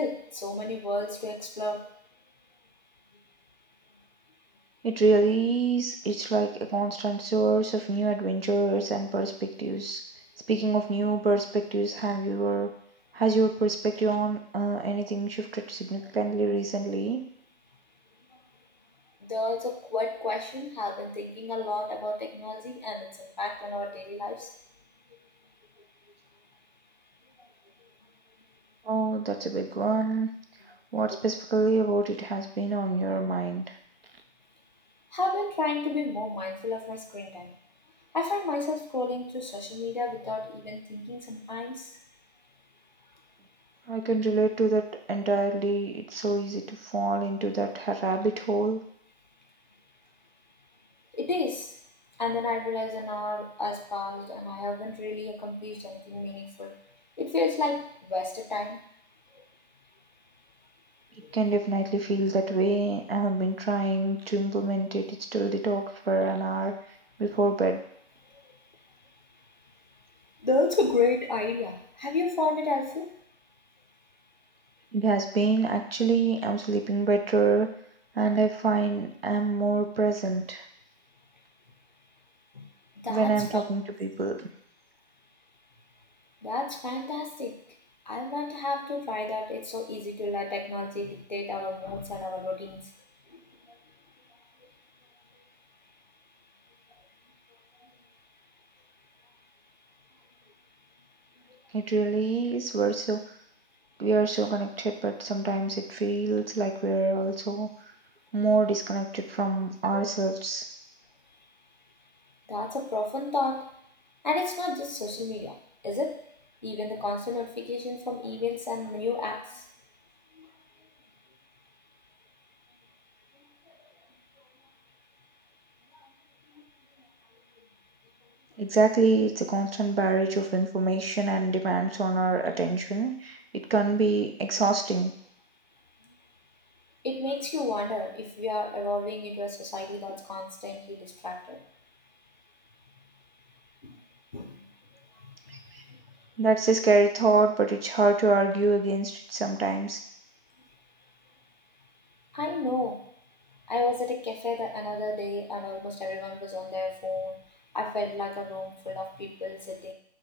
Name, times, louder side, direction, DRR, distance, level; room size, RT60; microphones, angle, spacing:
voice 1, 0.0-1.8 19.2-24.5 35.1-37.6 38.1-41.9 51.1-51.7 52.2-56.7 57.2-58.8 61.2-61.4 70.4-73.1 82.6-82.7 83.0-83.6 86.4-87.6 88.1-92.9 93.3-93.4 112.5-113.7 114.2-115.6 115.8-116.2 116.6-119.6 120.4-120.5 137.0-141.6 143.8-143.9 144.3-144.6 145.5-145.6 145.9-146.0 152.3-153.0 153.7-157.4 157.7-159.9, left 3 dB, 45° left, 4 dB, 0.5 m, -31 dB
voice 2, 4.8-10.0 10.5-12.7 13.1-17.2 28.9-30.3 30.9-33.6 43.9-44.8 45.1-48.8 61.3-66.7 67.2-67.8 74.9-77.7 78.1-80.6 83.1-84.5 101.7-103.2 104.0-107.7 108.3-110.6 128.6-135.1 145.5-145.8 146.4-150.0, right 3 dB, 60° right, 5 dB, 0.6 m, -26 dB
4.4 x 2.1 x 4.6 m, 0.70 s
figure-of-eight pair, 160°, 34 cm